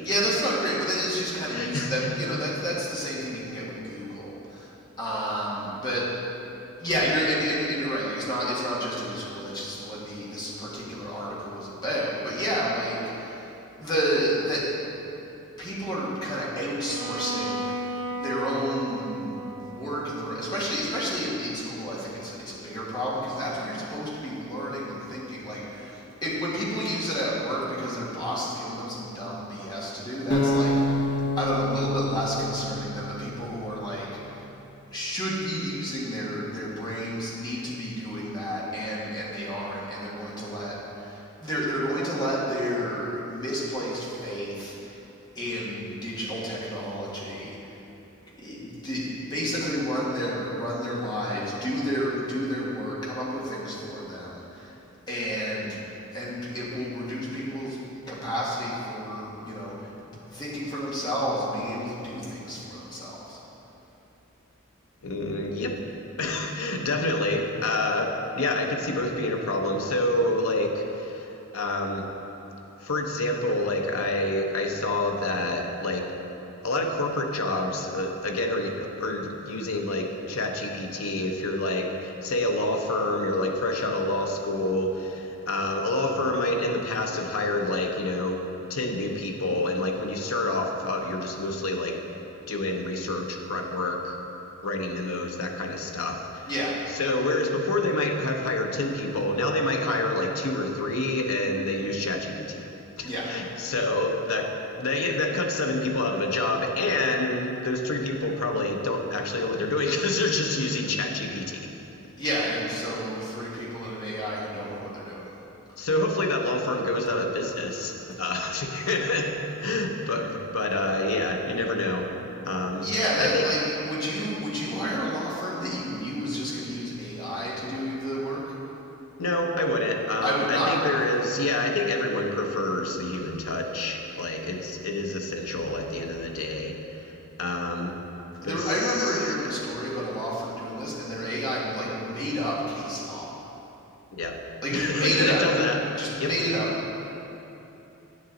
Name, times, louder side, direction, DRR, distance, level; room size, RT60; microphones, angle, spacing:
voice 1, 0.0-6.1 6.8-13.5 13.8-15.0 15.6-17.7 18.2-34.5 34.9-45.0 45.3-47.7 48.4-54.7 55.1-55.8 56.1-57.8 58.1-63.4 96.5-96.7 103.0-103.3 112.2-115.3 122.8-128.5 130.2-130.8 138.4-143.3 144.6-145.4 146.0-146.7, equal, 20° left, -6 dB, 1.7 m, -30 dB
voice 2, 1.5-1.9 65.0-65.8 66.2-72.0 72.8-76.1 76.6-88.4 88.7-92.0 92.5-94.2 94.6-96.5 96.9-102.7 103.0-104.5 104.8-111.6 115.8-122.1 122.4-122.8 123.2-123.5 129.2-137.1 137.4-137.9 138.4-139.6 144.1-144.4 144.7-145.9 146.2-146.3, left 2 dB, 85° left, 3 dB, 0.8 m, -27 dB
Bowed string instrument, 16.8-20.8, right 1 dB, 20° right, 1.3 m, -35 dB
sound 1, 30.3-33.5, left 1 dB, 55° left, 1.4 m, -27 dB
9.3 x 7.3 x 3.9 m, 3.0 s
head